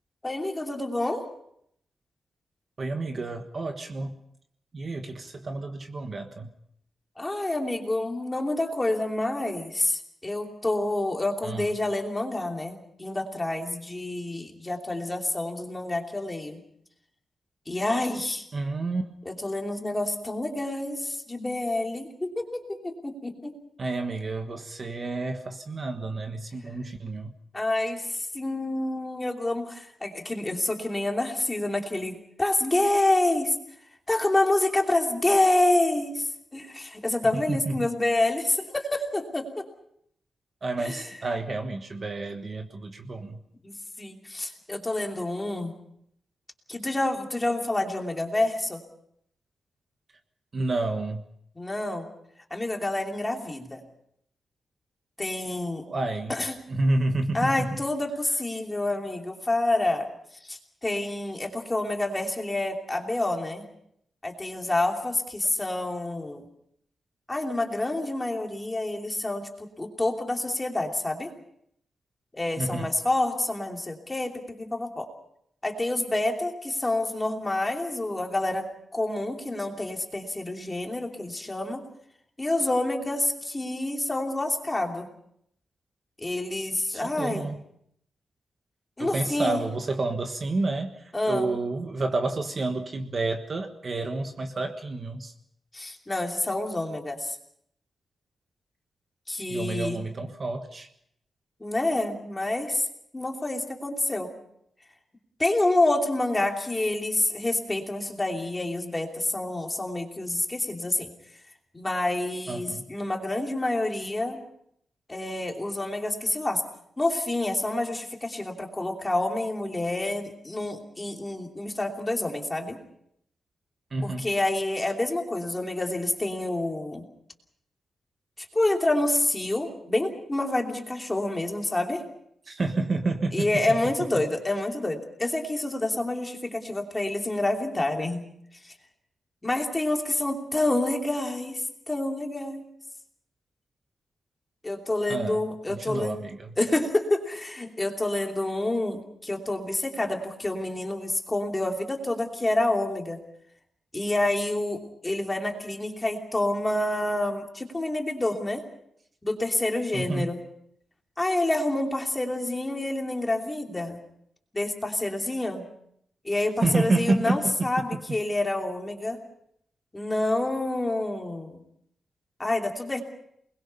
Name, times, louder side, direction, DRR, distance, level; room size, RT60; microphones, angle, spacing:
voice 1, 0.2-1.2 7.2-16.6 17.7-18.5 19.2-23.5 27.5-33.6 34.1-39.7 40.8-41.1 43.6-45.7 46.7-48.8 51.5-52.1 52.5-53.8 55.2-55.9 56.3-56.5 57.3-60.1 60.4-63.6 64.2-66.4 67.3-71.3 72.3-75.1 75.6-78.7 78.9-81.8 82.4-85.1 86.2-87.5 89.0-89.6 91.1-91.6 95.7-97.4 99.3-100.0 101.6-102.9 103.1-104.3 105.4-111.1 111.7-114.4 115.1-116.6 117.0-122.8 124.0-127.0 128.4-132.1 133.3-138.2 138.6-138.7 139.4-142.6 144.6-146.2 146.6-153.2 153.9-158.6 159.2-160.4 161.2-164.0 164.5-165.7 166.2-169.2 169.9-171.6 172.4-173.0, left 2 dB, 15° left, 2 dB, 2.9 m, -28 dB
voice 2, 2.8-4.1 4.7-6.5 11.4-11.7 18.5-19.1 23.8-27.3 37.5-37.8 40.6-43.4 50.5-51.2 55.9-56.3 56.7-57.7 72.6-72.9 86.9-87.6 89.0-95.3 99.5-100.9 112.5-112.9 123.9-124.3 132.5-133.6 145.1-145.4 145.7-146.5 159.9-160.3 166.6-167.5 168.1-168.2, right 2 dB, 35° right, 5 dB, 1.4 m, -29 dB
28.5 x 21.0 x 5.6 m, 0.71 s
wide cardioid pair, 175°, 0 cm